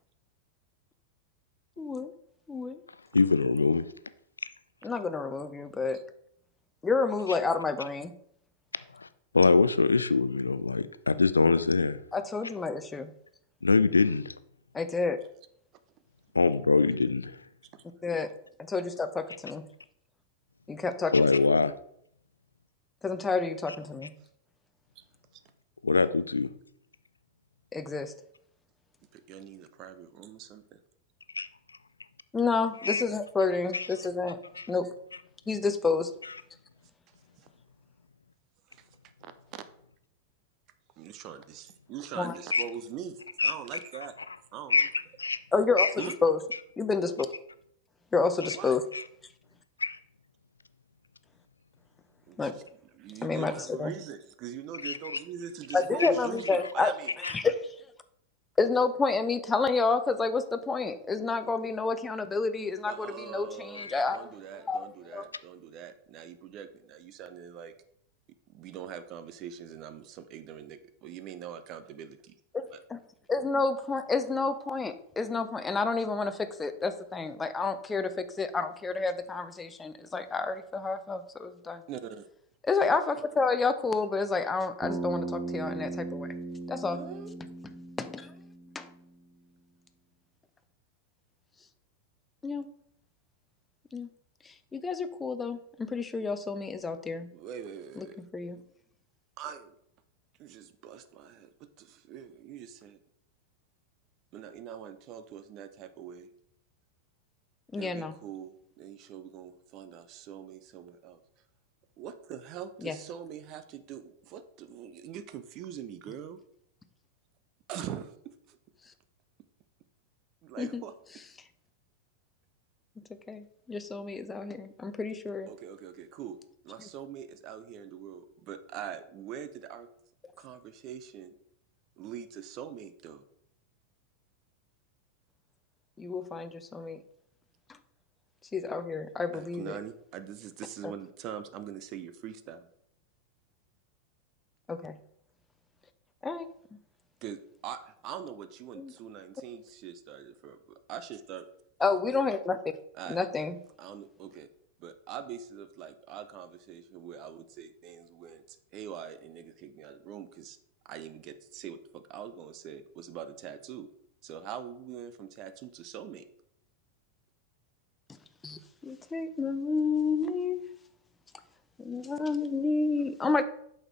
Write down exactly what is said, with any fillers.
What? What? You finna remove me? I'm not gonna remove you, but you're removed like out of my brain. Well, like, what's your issue with me though? Like, I just don't understand. I told you my issue. No, you didn't. I did. Oh, bro, you didn't. I did. I told you stop talking to me. You kept talking like, to me. Why? Because I'm tired of you talking to me. What I do to you? Exist. Y'all need a private room or something? No, this isn't flirting. This isn't. Nope. He's disposed. You're trying to, dis- you're trying to dispose me. I don't like that. I don't like that. Oh, you're also disposed. You've been disposed. You're also disposed. Look, you I made my decision. Because you know there's no reason to dispose. I did have my reason. I, there's no point in me telling y'all because, like, what's the point? It's not going to be no accountability. It's not going to be no change. I, don't do that. Don't do that. Don't do that. Now you projecting. Now you sounding like we don't have conversations and I'm some ignorant nigga. Well, you mean no accountability? It's no point. It's no point. It's no point. And I don't even want to fix it. That's the thing. Like, I don't care to fix it. I don't care to have the conversation. It's like, I already feel how I felt, so it's done. No, no, no. It's like, I fuck with y'all. Y'all cool, but it's like, I don't. I just don't want to talk to y'all in that type of way. That's all. Yeah. Yeah. You guys are cool, though. I'm pretty sure y'all soulmate is out there. Wait, wait, wait. Looking wait. for you. I, you just bust my head. What the f- You just said, but now, you not want to talk to us in that type of way. That'd yeah, no. Cool. Then you sure we're going to find our soulmate somewhere else. What the hell does yeah. soulmate have to do? What the, you're confusing me, girl. Like what? It's okay. Your soulmate is out here. I'm pretty sure. Okay, okay, okay, cool. My soulmate is out here in the world. But I, where did our conversation lead to soulmate, though? You will find your soulmate. She's out here. I believe Nani, it. I, this is this is one of the times I'm gonna say your freestyle. Okay. All right. Cause I I don't know what you and two nineteen shit started from, but I should start. Oh, we don't have nothing. I, nothing. I don't know. Okay, but I based it off like our conversation where I would say things went haywire and niggas kicked me out of the room because I didn't even get to say what the fuck I was gonna say. Was about the tattoo. So how we went from tattoo to soulmate? You take my money. Oh my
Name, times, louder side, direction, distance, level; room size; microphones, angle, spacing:
voice 1, 1.8-2.1 2.5-2.8 4.8-6.0 6.8-8.1 12.1-13.1 14.7-15.2 18.0-18.3 18.7-19.7 20.7-21.3 23.0-24.1 27.7-28.1 32.3-34.4 34.7-34.9 35.5-36.1 42.2-42.3 45.5-45.9 46.2-46.4 46.8-47.3 48.1-48.8 52.4-52.5 53.2-53.9 55.7-56.9 57.3-57.5 58.6-64.3 64.7-64.8 65.1-65.2 72.5-73.0 73.3-81.8 82.6-86.3 86.7-87.0 88.0-88.3 88.7-88.9 92.4-92.7 93.9-94.1 94.4-97.3 98.0-98.1 98.3-98.6 107.7-108.1 112.8-113.0 120.6-120.8 123.3-125.5 136.0-137.0 138.5-139.8 144.7-145.0 146.2-146.5 148.8-148.9 151.8-152.6 153.1-153.6 168.4-170.6 171.8-173.4, left 4 dB, 15° left, 0.7 m, -29 dB
voice 2, 3.1-3.8 9.0-9.1 9.3-12.0 13.6-14.2 16.4-17.4 21.1-21.7 25.8-26.5 31.3-31.5 32.8-33.0 33.7-33.9 34.6-34.7 42.5-42.6 43.4-43.5 44.7-44.9 45.2-45.4 45.8-45.9 48.9-49.0 49.8-50.0 54.8-55.2 56.0-56.1 57.2-57.3 63.8-64.0, left 4 dB, 75° left, 0.3 m, -24 dB
voice 3, 29.1-30.8 37.4-37.5 38.7-38.9 39.2-39.6 41.0-44.2 44.5-44.9 46.0-46.2 48.4-48.8 52.3-52.6 52.9-57.1 62.9-67.7 68.5-72.4 72.7-72.8 81.9-82.3 86.9-87.4 97.3-98.2 99.4-99.7 100.4-103.0 104.3-106.3 107.8-111.2 112.0-116.4 117.7-118.6 120.4-120.9 125.5-126.4 126.6-129.9 130.4-131.4 132.0-133.2 139.3-142.7 147.2-151.5 152.9-153.2 153.8-154.5 154.8-160.6 160.8-163.9 164.2-166.3, right 9 dB, 40° right, 0.6 m, -43 dB
Bass guitar, 84.8-89.1, right 3 dB, 25° right, 1.2 m, -37 dB
8.7 x 6.5 x 3.2 m
figure-of-eight pair, 90°, 0 cm